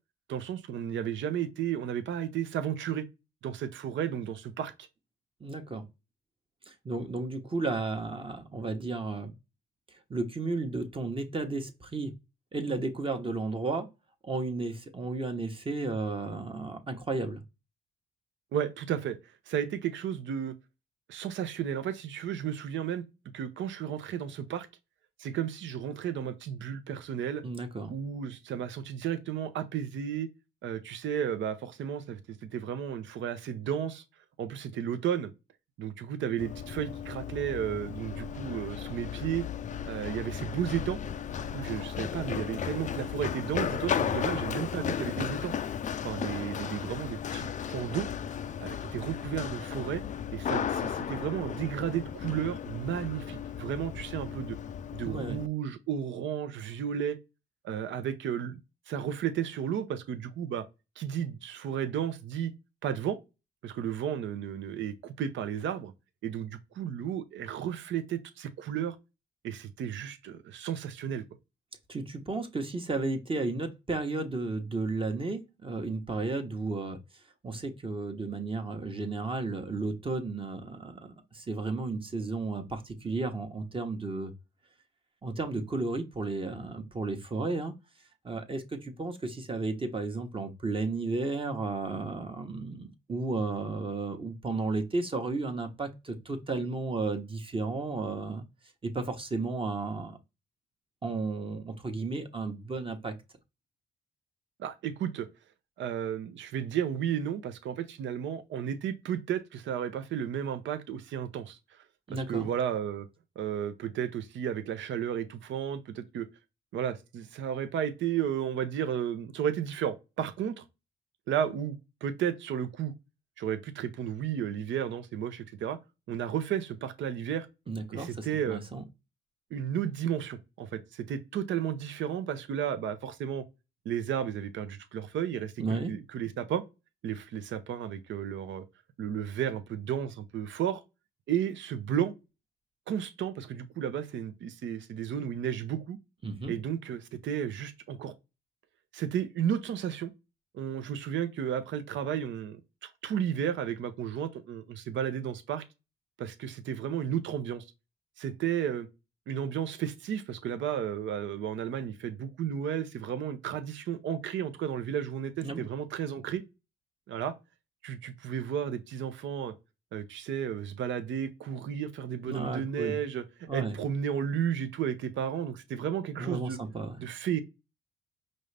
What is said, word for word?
Dans le sens où on n'y avait jamais été on n'avait pas été s'aventurer dans cette forêt, donc dans ce parc. D'accord. Donc donc du coup, la on va dire, heu, le cumul de ton état d'esprit et de la découverte de l'endroit ont une eff ont eu un effet, heu, incroyable? Ouais, tout à fait. Ça a été quelque chose de sensationnel. En fait, si tu veux, je me souviens même que quand je suis rentré dans ce parc, c'est comme si je rentrais dans ma petite bulle personnelle D'accord. où ça m'a senti directement apaisé. Heu, tu sais, heu, bah, forcément, ça c'était c'était vraiment une forêt assez dense. En plus, c'était l'automne, donc du coup, tu avais les petites feuilles qui craquelaient, heu, donc du coup, heu, sous mes pieds. Heu, il y avait ces beaux étangs que je savais pas, mais il y avait tellement que la forêt était dense, dis-toi que de base, j'avais même pas vu qu'il y avait des étangs. Enfin des des des vraiment des petits cours d'eau, heu, qui étaient recouverts de forêt et c'est c'est c'était vraiment un dégradé de couleurs magnifique. Vraiment, tu sais, un peu de de Ouais. rouge, orange, violet, heu, avec, heu, l ça reflétait sur l'eau parce que du coup, bah, qui dit d forêt dense dit pas de vent, parce que le vent ne ne ne est coupé par les arbres et donc du coup, l'eau, elle reflétait toutes ces couleurs et c'était juste, heu, sensationnel, quoi. Tu tu penses que si ça avait été à une autre période, heu, de l'année, heu, une période où, heu, on sait que de manière, heu, générale, l'automne, heu, c'est vraiment une saison, heu, particulière en en termes de en termes de coloris pour les, heu, pour les forêts, hein. Heu, est-ce que tu penses que si ça avait été, par exemple, en plein hiver, hem, ou, heu, ou pendant l'été, ça aurait eu un impact totalement, heu, différent, heu, et pas forcément un en entre guillemets «un bon impact»? Bah, écoute, hem, je vais te dire oui et non parce qu'en fait, finalement, en été, peut-être que ça aurait pas fait le même impact aussi intense. Parce que D'accord. voilà, heu heu, peut-être aussi avec la chaleur étouffante, peut-être que voilà, ç ça aurait pas été, heu, on va dire, hem, ça aurait été différent. Par contre, là où peut-être sur le coup, j'aurais pu te répondre: «Oui, heu, l'hiver, non, c'est moche» et cetera. On a refait ce parc-là l'hiver et D'accord, ça c'est c'était, heu, intéressant. une autre dimension, en fait. C'était totalement différent parce que là, bah, forcément, les arbres, ils avaient perdu toutes leurs feuilles, il restait que Ouais. des que les sapins, les f les sapins avec, heu, leur, heu, le le vert un peu dense, un peu fort et ce blanc constant parce que du coup, là-bas, c'est une c'est c'est des zones où il neige beaucoup Mmh et mh. donc heu, c'était juste encore c'était une autre sensation. On je me souviens qu'après le travail, on tout tout l'hiver avec ma conjointe, on on s'est baladés dans ce parc parce que c'était vraiment une autre ambiance. C'était, heu, une ambiance festive parce que là-bas, heu, bah, heu, bah, en Allemagne, ils fêtent beaucoup Noël, c'est vraiment une tradition ancrée, en tout cas dans le village où on était, Ah c'était bon? vraiment très ancré. Voilà. Tu tu pouvais voir des petits enfants, heu heu, tu sais, heu, se balader, courir, faire des bonhommes Ah de cool. neige, heu, être Ouais. promenés en luge et tout avec les parents, donc c'était vraiment quelque chose Vraiment de sympa, ouais. de fée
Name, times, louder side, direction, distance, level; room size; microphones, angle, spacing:
voice 1, 0.3-3.1 3.4-4.9 18.5-20.5 21.1-23.0 23.3-24.7 25.2-27.4 27.9-30.3 30.6-34.0 34.4-35.3 35.8-39.4 39.9-41.0 41.5-45.5 46.0-48.1 48.6-50.0 50.3-54.6 54.9-57.2 57.6-58.6 58.9-60.6 61.0-62.5 62.8-63.2 63.6-65.9 66.2-69.0 69.4-71.2 104.6-105.3 105.8-111.8 112.1-113.1 113.4-116.3 116.7-120.6 121.3-122.9 123.4-125.8 126.1-127.5 127.9-128.6 129.5-133.4 133.8-136.6 137.0-138.6 139.0-140.8 141.3-142.1 142.9-146.0 146.5-148.1 148.9-150.1 150.5-155.6 156.2-157.7 158.2-158.9 159.3-166.4 167.1-167.3 167.8-169.5 169.9-176.6 177.0-177.4, right 9 dB, 70° right, 0.7 m, -33 dB
voice 2, 5.4-5.8 6.7-9.3 10.1-12.1 12.5-13.9 14.2-17.4 27.4-27.9 55.1-55.4 71.9-77.0 77.4-84.3 85.2-87.7 88.2-98.4 98.8-100.2 101.0-103.1 112.1-112.5 127.7-128.8 135.6-135.9 146.2-146.5 165.4-165.7 172.3-172.9 173.5-173.8 176.2-177.0, right 3 dB, 25° right, 0.9 m, -33 dB
Run, 36.4-55.5, left 8 dB, 40° left, 0.4 m, -35 dB
5.3 x 2.5 x 3.3 m
cardioid pair, 90°, 20 cm